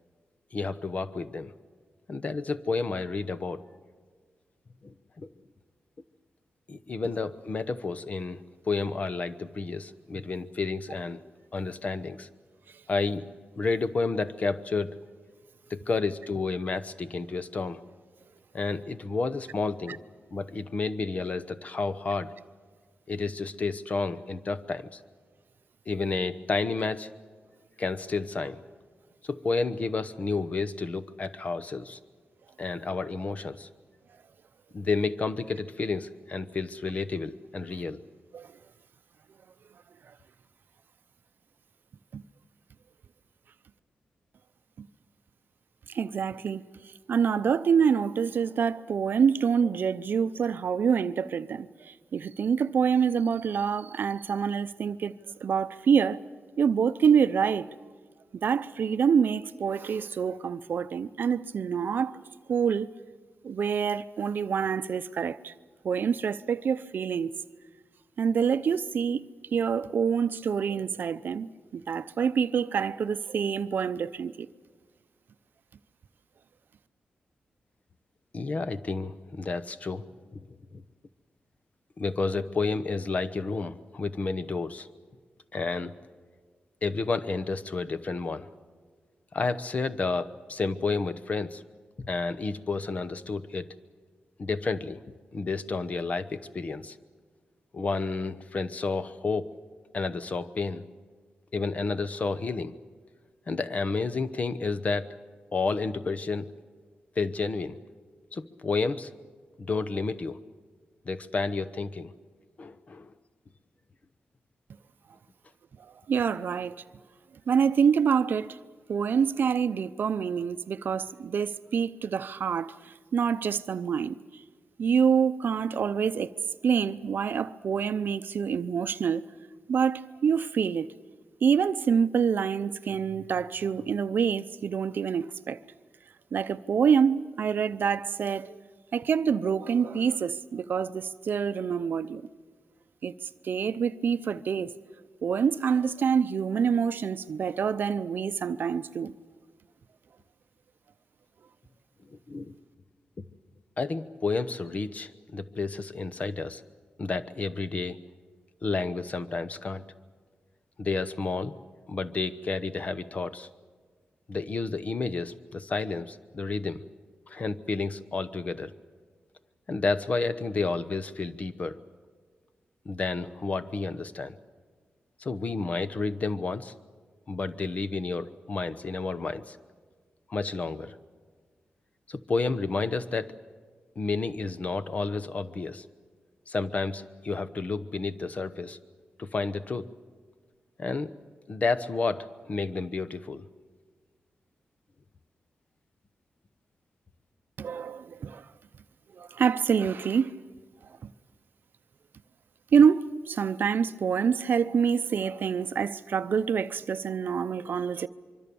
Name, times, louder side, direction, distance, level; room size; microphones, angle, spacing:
voice 1, 0.5-1.5 2.1-3.6 4.8-5.3 6.7-11.2 11.5-12.3 12.9-13.3 13.6-15.0 15.7-17.8 18.5-20.0 20.3-22.3 23.1-25.0 25.9-27.1 27.8-28.6 29.2-32.0 32.6-33.7 34.7-38.0 78.3-80.5 82.0-84.9 85.5-85.9 86.8-88.5 89.3-91.6 92.0-93.8 94.4-97.0 97.7-99.6 99.9-100.8 101.5-102.7 103.5-105.2 105.5-106.5 107.2-107.8 108.3-109.1 109.6-110.4 111.0-112.1 112.6-113.1 152.1-152.5 153.2-153.3 153.8-156.6 157.0-158.0 158.6-159.8 160.8-161.6 161.9-163.5 164.3-166.8 167.3-168.7 169.7-171.8 172.8-174.4 175.2-176.7 177.3-179.6 180.3-181.0 182.1-183.3 184.0-185.8 186.5-188.8 189.2-189.9 190.8-191.2 191.5-193.4, left 4 dB, 40° left, 0.9 m, -31 dB
voice 2, 45.9-55.2 55.4-56.2 56.6-57.7 58.4-62.2 62.5-62.9 63.4-65.5 65.8-67.3 68.2-71.5 71.7-74.5 115.8-116.7 117.5-118.6 118.9-124.4 124.8-126.3 126.6-129.2 129.7-130.9 131.4-135.6 136.3-138.6 138.9-142.2 143.0-143.1 143.4-144.7 145.2-149.1 197.6-198.5 199.1-200.3 201.0-201.1 202.7-208.1, right 7 dB, 65° right, 0.6 m, -26 dB
24.5 x 24.0 x 7.0 m
wide cardioid pair, 135°, 4 cm